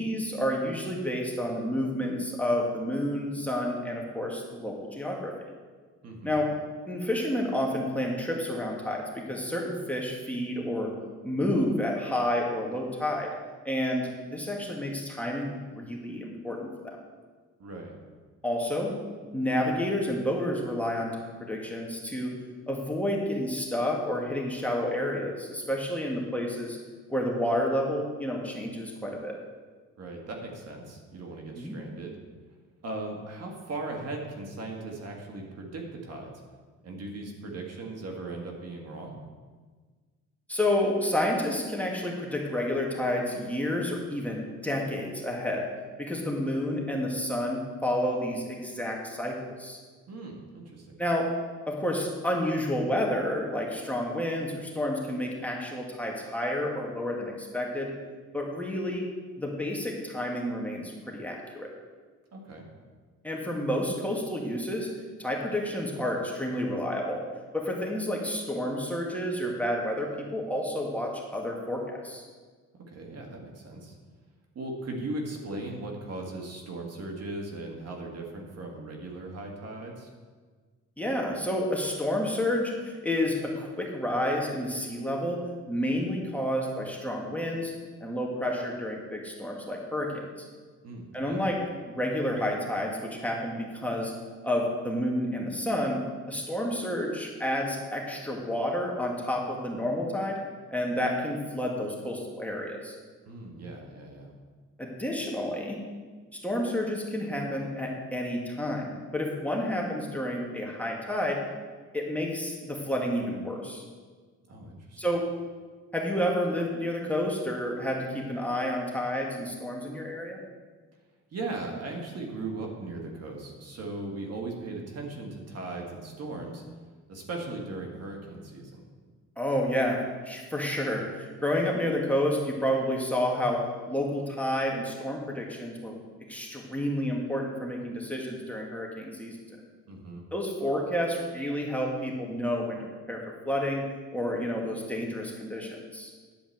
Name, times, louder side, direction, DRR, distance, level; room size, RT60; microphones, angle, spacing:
voice 1, 0.0-5.3 6.2-6.5 6.9-10.9 11.2-13.3 13.7-17.0 18.4-19.0 19.3-22.3 22.7-26.8 27.1-29.4 31.6-31.7 40.5-45.7 46.0-49.8 51.0-51.3 51.7-57.9 58.3-59.0 59.4-61.7 63.2-64.9 65.2-67.2 67.5-72.2 81.0-85.4 85.7-87.7 88.0-90.3 91.1-91.6 91.8-94.1 94.4-96.0 96.3-100.4 100.7-102.9 104.8-105.8 106.3-111.4 111.9-113.8 115.0-115.3 115.9-120.4 129.4-136.0 136.3-139.4 140.3-143.8 144.1-146.1, left 1 dB, 5° left, -2 dB, 2.1 m, -30 dB
voice 2, 6.0-6.4 17.6-17.9 30.0-32.1 32.8-36.3 36.8-39.2 50.1-51.0 62.3-62.7 72.9-74.0 74.6-80.1 90.8-91.5 103.3-104.3 114.5-115.0 121.3-126.6 127.1-128.9 139.9-140.2, right 2 dB, 55° right, 0 dB, 2.0 m, -38 dB
10.5 x 5.0 x 7.9 m, 1.5 s
cardioid pair, 90°, 30 cm